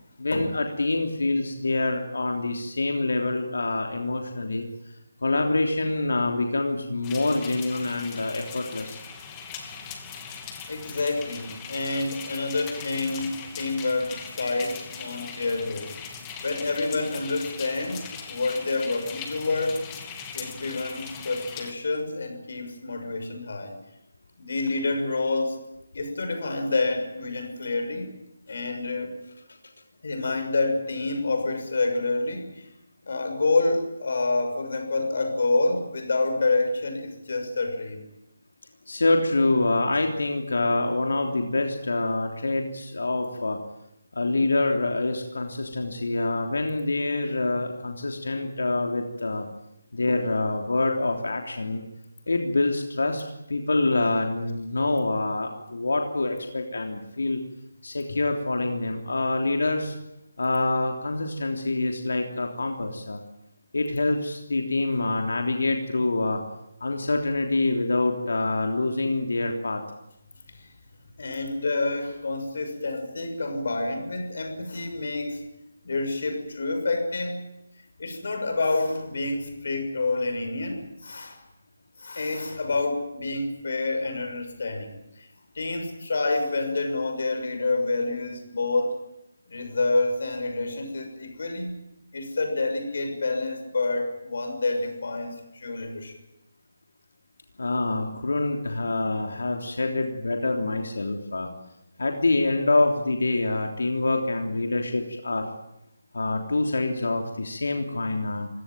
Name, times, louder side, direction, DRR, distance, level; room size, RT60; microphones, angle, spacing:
voice 1, 0.2-4.7 5.2-9.0 38.9-43.6 44.1-49.5 49.9-51.8 52.3-53.2 53.5-57.4 57.8-59.9 60.4-63.2 63.7-66.4 66.8-69.8 97.6-101.5 102.0-105.5 106.1-108.5, left 2 dB, 85° left, 2 dB, 3.4 m, -26 dB
sound 1, 7.0-21.7, left 6 dB, 15° left, 2.1 m, -40 dB
voice 2, 10.7-16.0 16.4-19.8 20.3-23.7 24.4-25.6 25.9-28.1 28.5-29.1 30.0-32.7 33.1-38.1 50.1-50.2 58.1-58.2 70.5-70.7 71.2-75.4 75.8-77.4 78.0-81.4 82.0-84.9 85.2-85.3 85.5-89.0 89.5-91.7 92.1-96.1, left 3 dB, 55° left, 6 dB, 6.5 m, -28 dB
26.5 x 17.5 x 9.2 m, 0.87 s
hypercardioid pair, 175°, 0 cm